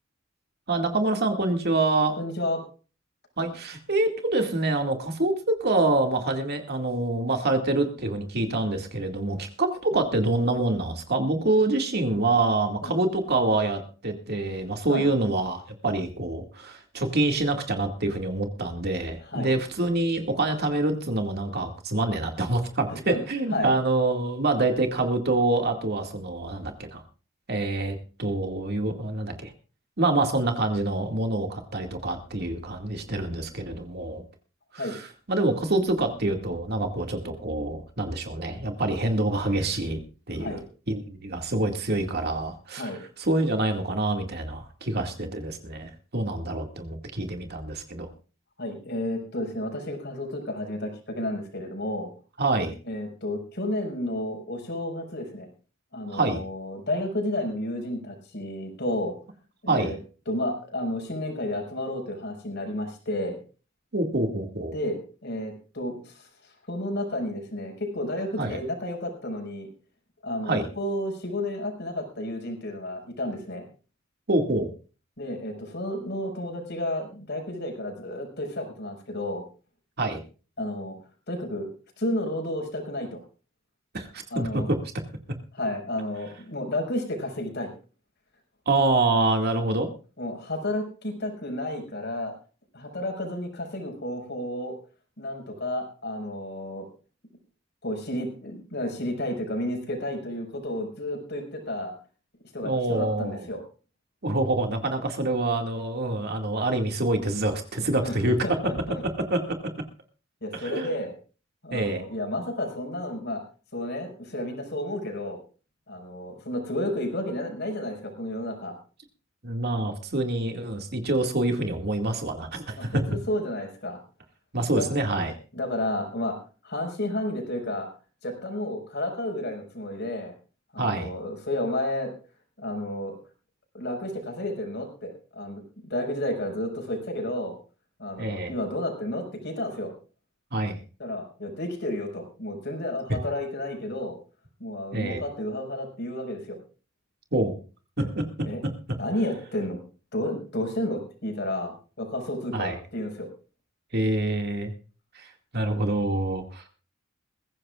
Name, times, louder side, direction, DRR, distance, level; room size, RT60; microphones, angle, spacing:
voice 1, 0.7-2.2 3.4-27.0 27.5-29.5 30.0-34.2 34.7-35.0 35.3-40.0 40.3-40.5 40.9-42.9 43.2-48.1 52.4-52.7 56.1-56.4 59.7-59.9 63.9-64.7 68.4-68.6 70.4-70.7 74.3-74.7 80.0-80.2 83.9-84.1 84.4-84.8 88.7-89.9 102.6-103.5 104.2-108.4 109.3-109.4 110.5-110.9 111.7-112.0 119.4-122.9 124.5-125.4 130.8-131.1 138.2-138.5 140.5-140.8 144.9-145.2 147.3-147.5 148.2-148.3 152.5-152.8 153.9-154.7 155.2-156.6, right 2 dB, 55° right, 4 dB, 2.1 m, -26 dB
voice 2, 2.2-2.6 9.9-10.0 12.8-13.0 14.9-15.1 19.2-19.5 22.9-23.2 23.5-23.7 34.8-34.9 40.3-40.6 42.8-43.0 48.6-52.1 52.9-55.5 55.9-59.1 59.6-60.0 60.3-63.4 64.7-69.7 70.2-73.7 75.2-79.4 80.6-81.0 81.3-81.7 82.0-83.2 84.3-84.7 85.5-87.7 90.2-92.3 92.7-94.8 95.2-96.9 97.8-101.9 102.5-103.6 107.8-109.0 110.4-111.1 111.6-113.4 113.7-115.4 115.9-118.7 122.8-124.0 124.8-124.9 125.5-126.4 126.6-127.9 128.2-130.3 130.7-132.1 132.6-133.2 133.7-137.5 138.0-139.9 141.0-144.2 144.6-146.6 148.0-148.1 148.5-148.6 149.0-149.8 150.1-153.3, left 1 dB, 55° left, 3 dB, 5.4 m, -31 dB
21.0 x 15.5 x 2.4 m, 0.35 s
head